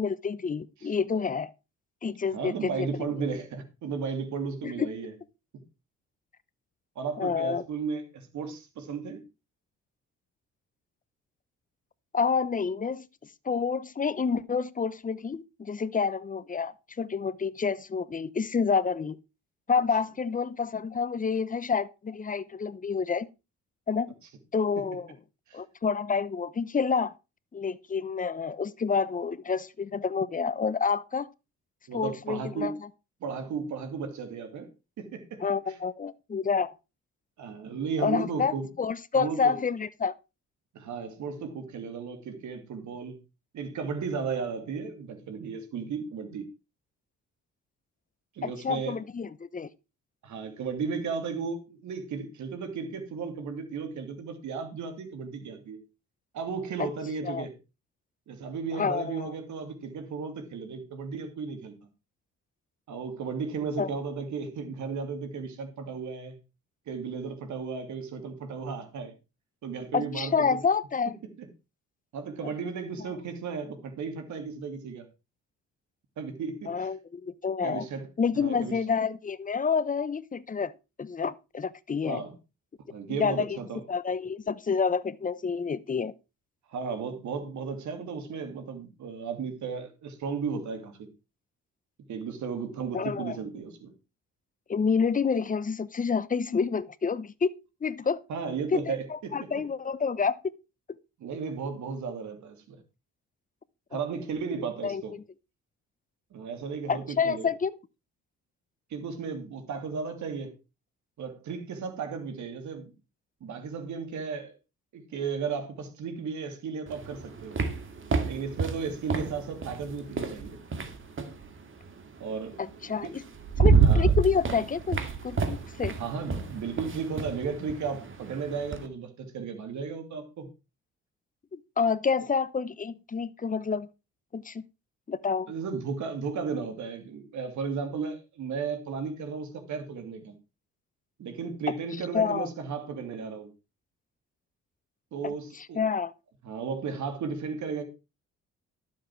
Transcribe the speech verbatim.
मिलती थी, ये तो है। टीचर्स हाँ, तो देते बाय थे डिफ़ॉल्ट फ्री। मिलेगा तो बाय डिफ़ॉल्ट उसको मिल रही है। और आपको क्या हाँ। स्कूल में स्पोर्ट्स पसंद थे? अ, नहीं, मैं स स्पोर्ट्स में इंडोर स्पोर्ट्स में थी, जैसे कैरम हो गया, छोटी-मोटी चेस हो गई, इससे ज़्यादा नहीं। हाँ, बास्केटबॉल पसंद था, मुझे ये था शायद मेरी हाइट लंबी हो जाए, है ना? अच्छा। तो अ, थोड़ा टाइम वो भी खेला, लेकिन अ, उसके बाद वो इंटरेस्ट भी खत्म हो गया। और आपका मतलब स्पोर्ट्स में पढ़ाकू कितना था? पढ़ाकू पढ़ाकू बच्चा थे आप हैं? हाँ, हाँ, हाँ, पूरा। अ, नहीं और हम लोग तो आपका खूब स्पोर्ट्स हम लोग कौन-सा तो फेवरेट था? हाँ, स्पोर्ट्स तो खूब खेले हम लोग क्रिकेट, फुटबॉल, एक कबड्डी ज़्यादा याद आती है बचपन की स्कूल की कबड्डी। क्योंकि अच्छा, आप उसमें कबड्डी खेलते थे? हाँ, कबड्डी में क्या होता है कि वो नहीं क्रि खेलते तो क्रिकेट, फुटबॉल, कबड्डी तीनों खेलते थे, बस याद जो आती है कबड्डी की आती है। अब वो खेल होता नहीं है अच्छा, चूँकि जैसे अभी भी हम बड़े भी हाँ, हो गए तो अभी क्रिकेट, फुटबॉल तो खेल लेते हैं, कबड्डी अब कोई नहीं खेलता। और वो कबड्डी खेलने से हाँ, क्या होता था कि घर जाते थे कभी शर्ट फटा हुआ है, कभी ब्लेजर फटा हुआ है, कभी स्वेटर फटा हुआ है, तो घर पे भी मार अच्छा पड़ती ऐसा होता है? थी। हाँ, तो कबड्डी में तो एक दूसरे को खींचना है तो फटना ही फटना है किसी ना किसी का। कभी हाँ, ये तो है। कभी शर्ट लेकिन हाँ कभी श- मजेदार गेम है और ये फिट रख, रख, रखती है। हाँ हाँ, गेम ज्यादा बहुत अच्छा गेम था। से ज्यादा ये सबसे ज्यादा फिटनेस यही देती है। हाँ, बहुत बहुत बहुत अच्छा है, मतलब उसमें मतलब अ, आदमी स्ट्रांग भी होता है काफी, एक दूसरे को गुत्थम गुत्थी पूरी हाँ, चलती है उसमें। इम्यूनिटी मेरे ख्याल से सबसे ज्यादा इसमें बनती होगी। फिर तो हाँ, ये फिर तो तो है। अच्छा खाता ही बहुत होगा। नहीं नहीं, बहुत बहुत ज्यादा रहता है इसमें, हर आदमी खेल भी नहीं पाता इसको। नहीं, हाँ, ऐसा नहीं कि हर कोई अच्छा खेले, ऐसा क्यों? क्योंकि उसमें वो ताकत ज्यादा चाहिए, और ट्रिक के साथ ताकत भी चाहिए। जैसे बाकी सब गेम क्या है कि अगर आपके पास ट्रिक भी है, स्किल है, तो आप कर सकते हो, लेकिन इसमें तो स्किल के साथ साथ ताकत भी उतनी चाहिए। और अच्छा, इस- इसमें ट्रिक हाँ भी होता है क्या कुछ कुछ ट्रिक से? हाँ हाँ, बिल्कुल ट्रिक होता है, मेगा ट्रिक। आप पकड़ने जाएगा तो बस टच करके भाग जाएगा वो तो आपको। आ, कैसा कोई एक ट्रिक मतलब कुछ बताओ। जैसे धोखा धोखा देना होता है, फॉर एग्जाम्पल मैं प्लानिंग कर रहा हूँ उसका पैर पकड़ने का, लेकिन प्रिटेंड करूंगा अच्छा, कि मैं उसका हाथ पकड़ने जा रहा हूँ, तो उस अच्छा, हाँ वो अपने हाथ को डिफेंड करेगा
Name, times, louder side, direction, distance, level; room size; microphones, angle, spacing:
voice 1, 0.0-1.5 2.0-2.5 4.6-4.9 7.2-7.6 12.1-13.1 13.4-19.2 19.7-23.3 23.9-24.1 24.5-25.1 25.5-27.1 27.5-31.3 31.9-32.9 35.4-36.7 38.0-40.1 48.4-49.7 56.8-56.9 57.2-57.5 58.7-59.3 63.8-63.9 69.9-71.1 76.7-77.9 78.2-80.7 81.0-82.2 83.1-83.6 83.9-86.1 92.9-93.4 94.7-97.5 97.8-98.2 98.7-100.3 104.8-105.0 106.9-107.7 122.6-123.2 123.6-126.0 131.5-133.9 134.3-134.7 135.1-135.5 142.1-142.5 145.2-146.1, left 5 dB, 25° left, 0.8 m, -28 dB
voice 2, 2.3-5.1 6.9-9.2 24.8-24.9 25.5-25.6 31.9-32.7 33.2-34.7 35.0-35.4 37.4-38.7 39.1-39.6 40.7-43.2 43.5-46.4 48.3-49.0 50.2-55.8 56.3-57.5 58.3-61.8 62.9-66.4 66.9-69.1 69.6-70.6 71.4-71.5 72.1-75.1 76.2-76.9 77.6-78.1 78.3-78.8 82.0-82.4 82.9-83.8 86.7-91.1 92.1-93.9 98.3-99.5 101.2-102.8 103.9-105.1 106.3-107.5 108.9-110.6 111.2-112.9 113.4-114.5 114.9-117.6 118.2-120.6 122.2-123.1 123.8-124.1 125.9-130.5 135.5-140.3 141.2-143.5 145.1-145.8 146.4-147.8, right 5 dB, 70° right, 2.9 m, -34 dB
sound 1, 116.9-121.4 122.7-122.8 123.2-128.9, right 4 dB, 40° right, 2.1 m, -27 dB
12.0 x 7.4 x 4.5 m
cardioid pair, 90°, 30 cm